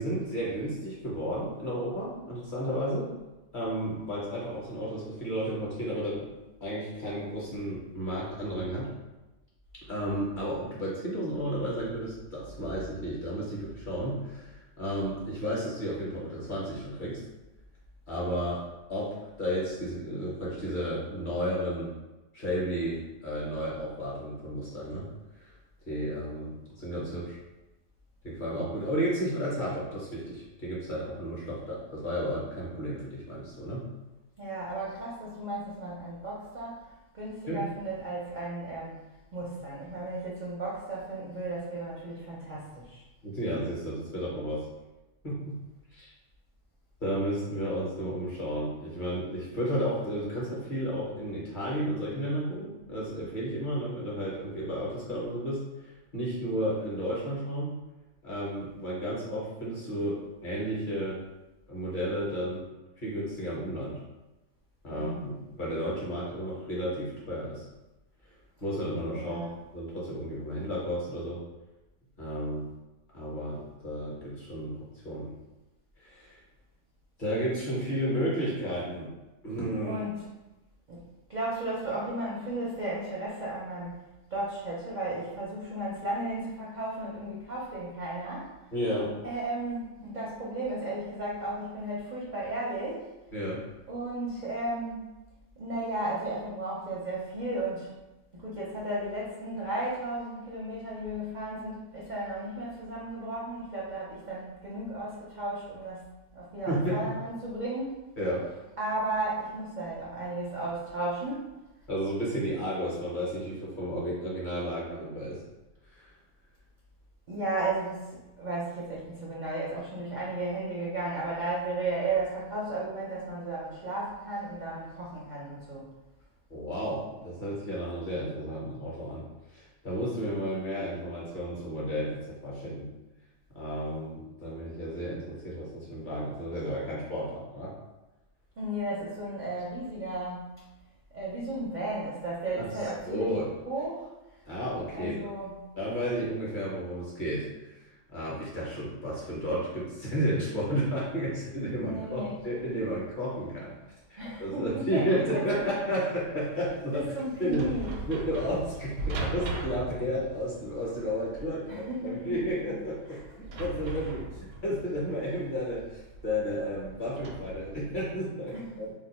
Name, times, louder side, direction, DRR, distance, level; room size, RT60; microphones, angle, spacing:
voice 1, 0.0-3.1 3.5-6.3 6.6-8.9 9.9-17.2 18.1-18.6 18.9-21.9 22.3-25.1 25.3-25.5 25.9-27.4 28.2-33.8 37.5-37.6 43.2-44.6 45.2-45.6 45.9-46.1 47.0-57.8 58.2-61.2 61.7-62.7 63.0-64.0 64.8-65.3 65.6-67.6 68.6-69.4 69.7-71.4 72.2-72.6 73.1-75.3 76.0-76.4 77.2-79.1 79.4-80.0 88.7-89.2 93.3-93.6 106.7-107.0 108.2-108.5 111.9-115.4 115.9-116.1 126.5-129.2 129.5-132.9 133.5-137.8 142.6-142.7 143.1-143.5 144.4-145.1 145.8-153.7 154.1-157.7 158.1-168.9, equal, 45° left, -6 dB, 0.8 m, -32 dB
voice 2, 34.4-36.8 37.1-39.0 39.3-43.0 64.9-65.3 69.2-69.5 79.8-80.2 80.9-81.0 81.3-84.0 84.3-88.5 89.2-93.1 93.9-95.1 95.6-97.9 98.3-108.0 108.8-111.5 117.3-125.9 138.6-140.6 141.1-143.3 143.7-144.1 144.9-145.7 151.8-152.4 154.2-155.5 156.9-157.9 161.7-162.3 163.1-163.2 168.5-168.8, right 2 dB, 55° right, -6 dB, 0.5 m, -34 dB
sound 1, 156.4-168.1, right 2 dB, 80° right, 1.0 m, -39 dB
2.5 x 2.4 x 4.1 m, 1.0 s
omnidirectional pair, 1.5 m